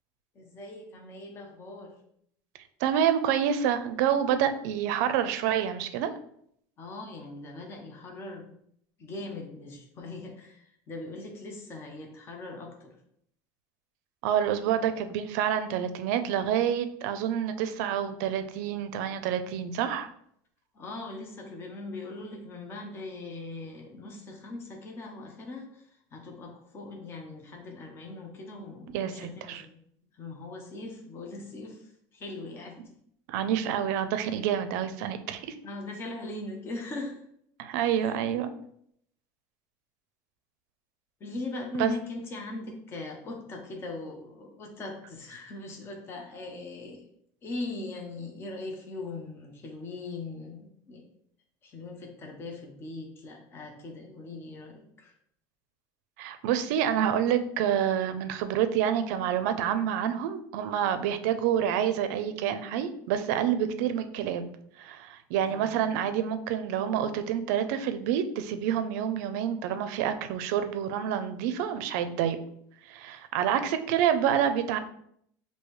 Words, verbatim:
ازيك عامله ايه الاخبار؟ تمام كويسة. الجو بدأ يحرر شوية مش كده؟ اه يعني ده بدأ يحرر جامد مش شويه. ده بيقولك لسه هيتحرر اكتر. اه الأسبوع ده كاتبين فعلا تلاتينات لغاية أظن تسعة وتلاتين تمانية وتلاتين، صح؟ اه لسه كمان بيقولوا لك من بعد نص خمسة كده او اخرها هتبقى فوق يعني لحد الاربعين وكده يا ومش ساتر. هتنزل. اما هو صيف بقولك صيف حلو يعني. عنيف قوي، اه داخل جامد قوي السنة دي. اه داخل علينا كده. أيوه أيوه. قولي لي بقى بما بس انك انتي عندك قطة كده وقطة مش قطة ايه، إيه يعني ايه رأيك فيهم؟ حلوين؟ حلوين في التربية في البيت؟ لا كده قولي لي ايه رأيك. بصي أنا هقولك آه، من خبرتي يعني كمعلومات عامة عنهم، هما بيحتاجوا رعاية زي أي كائن حي بس أقل بكتير من الكلاب. يعني اه مثلا عادي ممكن لو هما قطتين تلاتة في البيت تسيبيهم يوم يومين طالما في أكل وشرب ورملة نظيفة مش هيتضايقوا. على عكس الكلاب بقى لا، بيتعاملوا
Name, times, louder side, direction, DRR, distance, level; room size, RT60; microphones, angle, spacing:
voice 1, 0.3-1.9 6.8-8.5 9.0-12.9 20.7-25.8 26.1-29.8 30.1-32.7 35.6-37.2 38.0-38.2 41.2-47.1 47.4-51.0 51.6-55.1 61.1-61.2 65.5-66.0, left 2 dB, 25° left, 1 dB, 0.8 m, -40 dB
voice 2, 2.8-6.1 14.2-20.1 28.9-29.6 33.3-35.5 37.6-38.5 41.8-41.9 56.2-72.4 72.9-74.8, right 9 dB, 70° right, 10 dB, 0.5 m, -28 dB
6.3 x 2.7 x 3.1 m, 0.69 s
cardioid pair, 155°, 9 cm